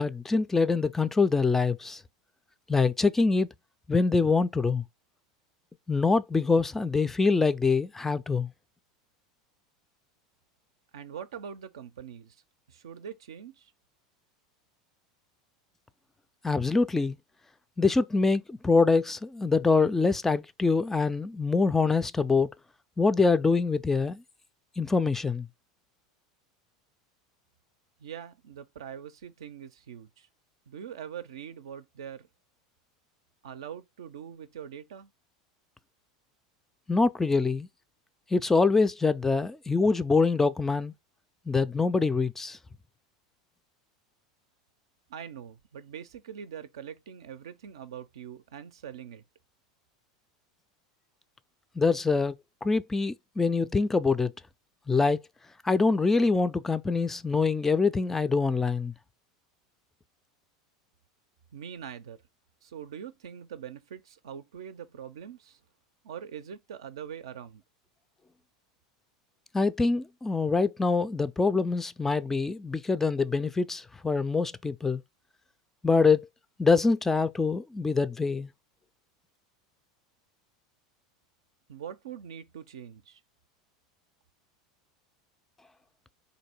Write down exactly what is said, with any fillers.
didn't let in the control their lives, like checking it when they want to do, not because they feel like they have to. And what about the companies? Should they change? Absolutely. They should make products that are less addictive and more honest about what they are doing with their information. Yeah, the privacy thing is huge. Do you ever read what they're allowed to do with your data? Not really. It's always just the huge boring document that nobody reads. I know, but basically they're collecting everything about you and selling it. That's uh, creepy when you think about it. Like, I don't really want to companies knowing everything I do online. Me neither. So, do you think the benefits outweigh the problems? Or is it the other way around? I think uh, right now the problems might be bigger than the benefits for most people, but it doesn't have to be that way. What would need to change?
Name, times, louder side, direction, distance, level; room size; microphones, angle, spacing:
voice 1, 0.0-2.0 2.7-3.5 3.9-4.8 5.9-8.5 16.4-17.2 17.8-22.5 23.0-24.2 24.8-25.5 36.9-37.7 38.3-40.9 41.5-42.6 51.8-52.3 52.6-54.3 54.9-55.2 55.6-58.9 69.5-75.0 75.8-76.3 76.6-78.5, left 4 dB, 10° left, 0.3 m, -25 dB
voice 2, 10.9-12.4 12.7-13.7 28.0-30.3 30.7-32.3 33.4-35.1 45.1-49.2 61.5-62.2 62.6-65.6 66.0-67.6 81.7-83.2, right 8 dB, 65° right, 0.5 m, -43 dB
3.9 x 2.6 x 4.3 m
figure-of-eight pair, 80°, 3 cm